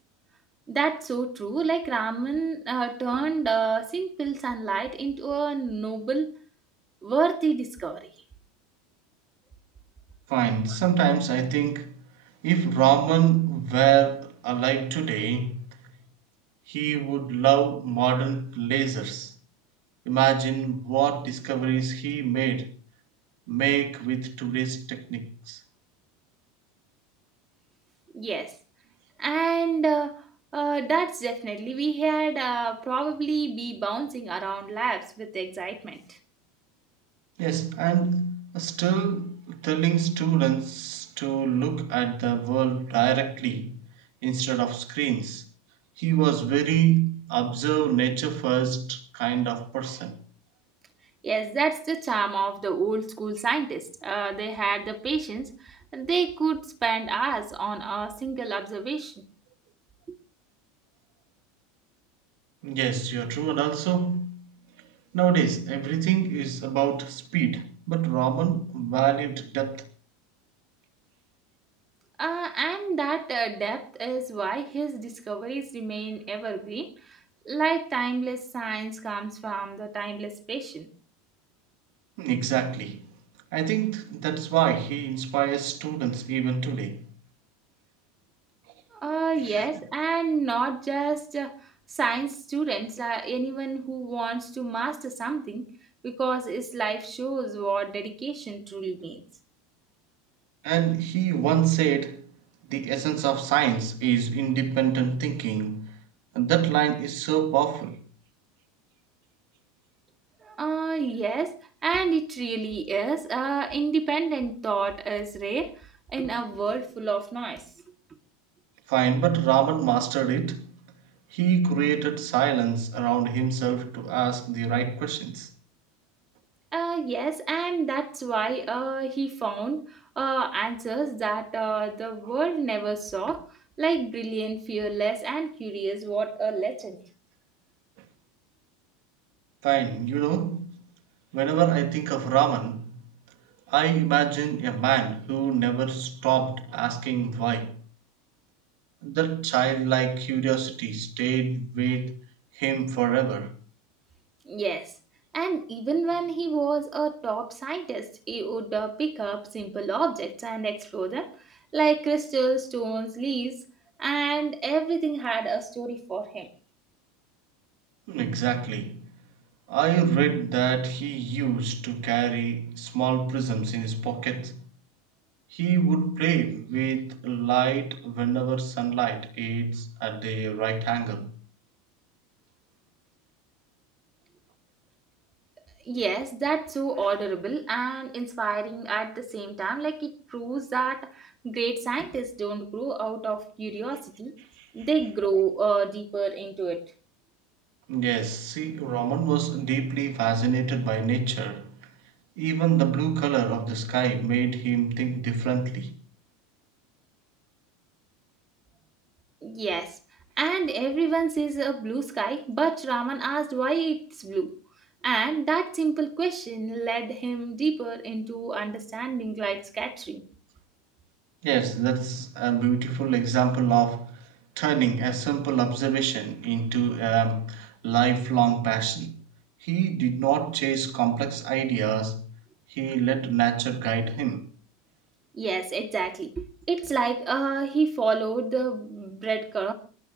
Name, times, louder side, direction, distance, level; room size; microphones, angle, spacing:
voice 1, 0.7-6.3 7.0-8.1 28.1-28.5 29.2-30.2 30.5-36.2 51.2-59.1 72.2-77.2 77.4-80.9 88.9-91.5 92.0-95.6 96.0-99.2 110.4-111.5 111.8-115.7 116.1-117.6 126.7-133.4 133.8-137.0 154.5-154.9 155.3-161.3 161.7-163.6 164.0-166.5 185.9-194.3 194.7-196.8 209.4-209.9 210.4-214.5 215.0-220.2 235.3-239.7, right 5 dB, 20° right, 2.2 m, -28 dB
voice 2, 10.3-11.9 12.4-15.7 16.7-19.3 20.1-22.7 23.5-25.6 37.4-43.8 44.2-45.4 46.0-50.2 62.6-64.4 65.1-69.8 82.2-83.0 83.5-87.0 89.4-89.7 100.6-102.2 102.7-106.0 106.3-108.0 118.9-120.6 121.3-125.5 139.6-140.7 141.3-142.9 143.7-147.8 149.0-152.1 152.5-153.5 168.1-169.0 169.7-174.6 175.5-181.3 194.6-194.9 197.9-201.7 202.4-205.9 221.4-224.2 224.6-229.2 229.6-232.3 232.7-234.5, right 10 dB, 65° right, 2.5 m, -25 dB
23.0 x 19.5 x 3.0 m
supercardioid pair, 145°, 0 cm